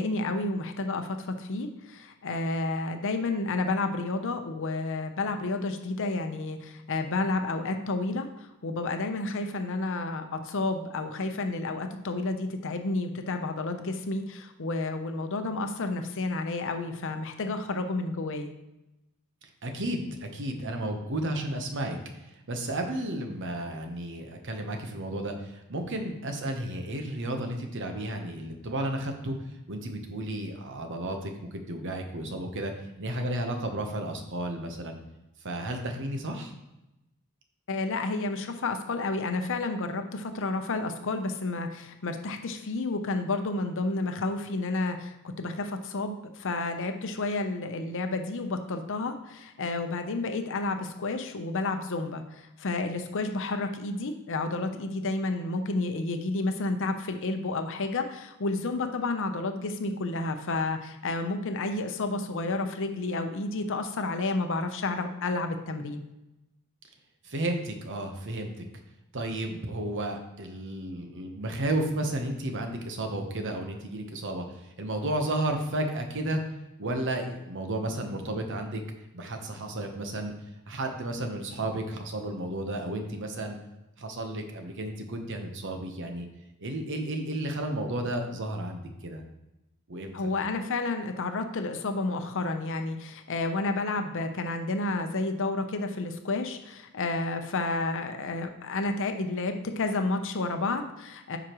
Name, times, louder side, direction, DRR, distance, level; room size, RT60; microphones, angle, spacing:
voice 1, 0.0-18.5 37.7-66.0 90.1-101.4, left 3 dB, 60° left, 7 dB, 0.7 m, -31 dB
voice 2, 19.4-22.0 22.5-29.4 29.7-35.0 35.4-36.5 67.2-68.6 69.1-76.4 76.8-78.8 79.1-80.3 80.7-83.6 84.0-86.3 86.6-89.2 89.9-90.3, right 1 dB, 60° right, 4 dB, 1.0 m, -33 dB
9.5 x 5.0 x 3.0 m, 0.95 s
head